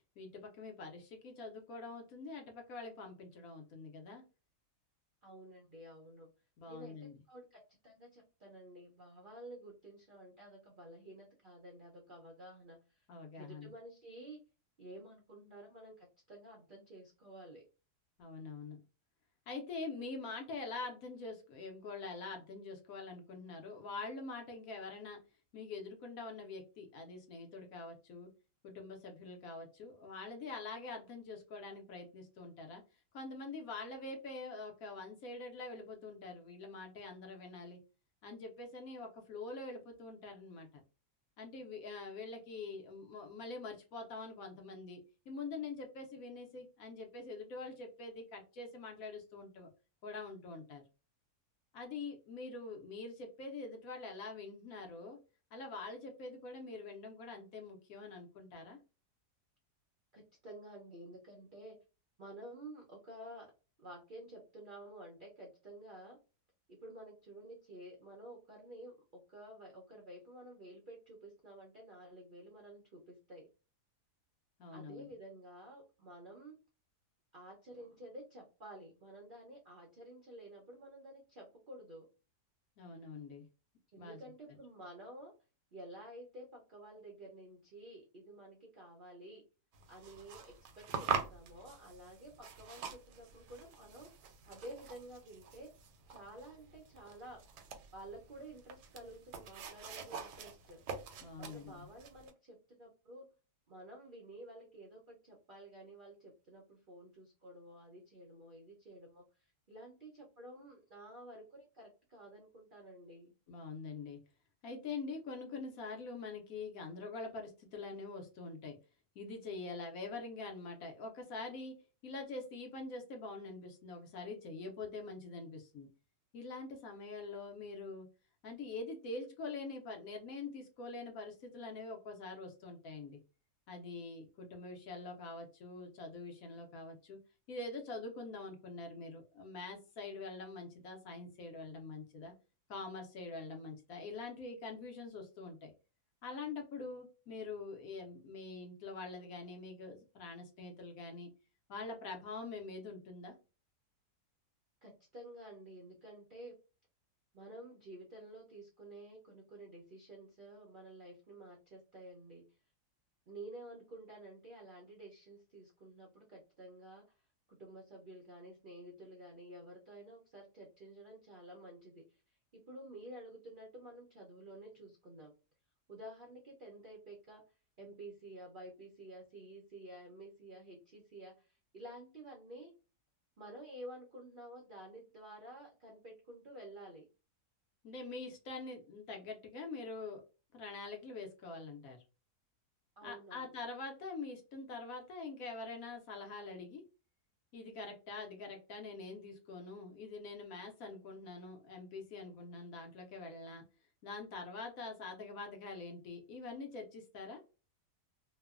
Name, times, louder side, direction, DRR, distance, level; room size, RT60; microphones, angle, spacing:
voice 1, 0.2-4.2 6.6-7.2 13.1-13.7 18.2-18.8 19.5-25.2 25.5-28.3 28.6-32.8 33.1-37.8 38.2-40.8 41.4-49.7 50.0-50.8 51.7-55.2 55.5-58.8 74.6-75.1 82.8-83.4 84.0-84.2 101.2-101.9 113.5-114.2 114.6-118.8 119.2-121.8 122.0-125.9 126.3-128.1 128.4-133.2 133.7-137.2 137.5-142.3 142.7-145.7 146.2-151.3 151.7-153.4 187.8-190.2 190.5-192.0 193.0-196.8 197.5-203.6 204.0-207.4, left 3 dB, 65° left, 2 dB, 1.0 m, -45 dB
voice 2, 5.2-6.3 6.7-13.1 13.3-14.4 14.8-17.6 60.1-61.8 62.2-63.5 63.8-66.2 66.7-73.5 74.7-76.6 77.3-82.1 83.9-85.3 85.7-89.4 89.9-94.1 94.5-95.7 96.1-97.4 97.9-100.8 101.4-103.3 103.7-113.3 154.8-156.6 157.3-162.6 163.3-167.2 167.5-175.3 175.9-177.4 177.8-182.7 183.4-187.1 193.0-193.5, right 1 dB, 70° right, -1 dB, 0.5 m, -52 dB
sound 1, 89.7-102.3, right 6 dB, 85° right, 1.2 m, -45 dB
2.9 x 2.1 x 2.3 m, 0.32 s
omnidirectional pair, 1.8 m